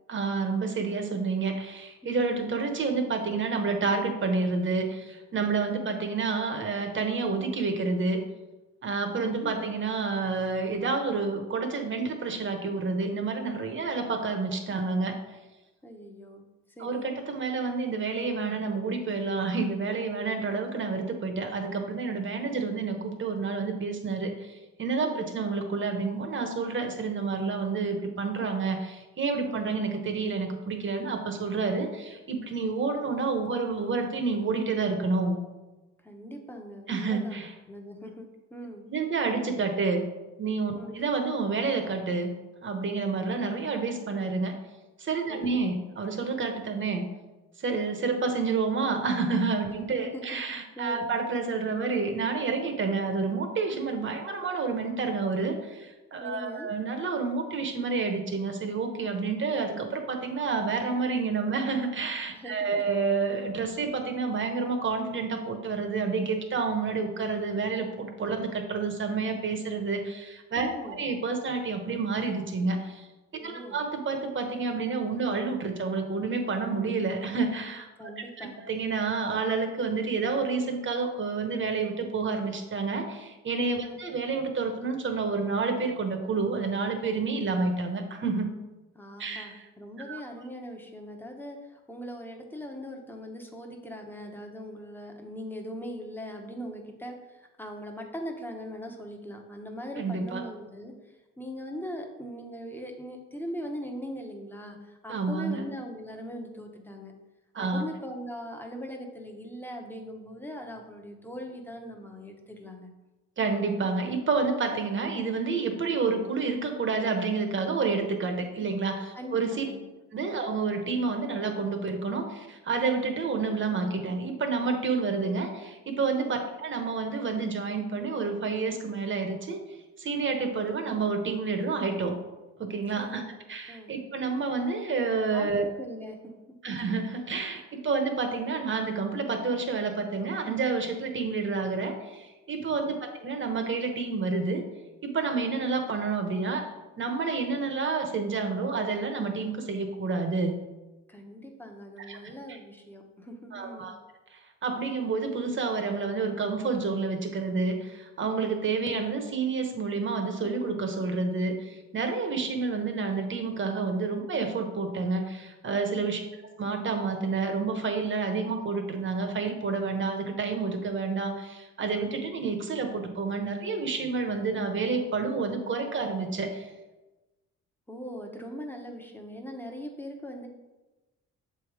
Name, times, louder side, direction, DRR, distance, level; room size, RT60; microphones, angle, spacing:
voice 1, 0.1-8.2 8.8-15.2 16.8-35.4 36.9-37.5 38.9-40.1 40.4-42.3 42.6-44.5 45.0-47.0 47.6-73.1 73.4-88.5 89.2-89.7 90.1-90.2 100.0-100.4 105.1-105.6 107.5-107.9 113.4-119.6 120.1-129.6 130.0-132.2 132.6-133.2 133.5-135.7 136.6-144.6 145.0-146.7 147.0-150.6 152.1-152.6 153.5-153.9 154.6-166.2 166.6-176.7, right 4 dB, 40° right, 4 dB, 1.1 m, -29 dB
voice 2, 2.0-2.5 5.6-5.9 9.4-9.7 15.8-16.4 16.8-17.2 25.0-25.3 29.4-29.7 36.0-38.8 40.7-41.0 45.3-45.5 50.0-50.2 50.7-51.1 56.2-56.7 62.3-62.5 70.6-71.0 73.4-73.8 78.0-78.6 83.8-84.0 88.9-100.9 101.4-107.1 107.6-112.9 119.1-119.8 126.1-126.3 133.0-133.2 133.7-133.9 135.3-135.5 135.8-136.2 142.7-142.9 151.1-153.9 166.0-166.2 177.9-180.5, equal, 5° left, 2 dB, 1.0 m, -40 dB
6.9 x 3.5 x 4.8 m, 1.1 s
cardioid pair, 90°, 30 cm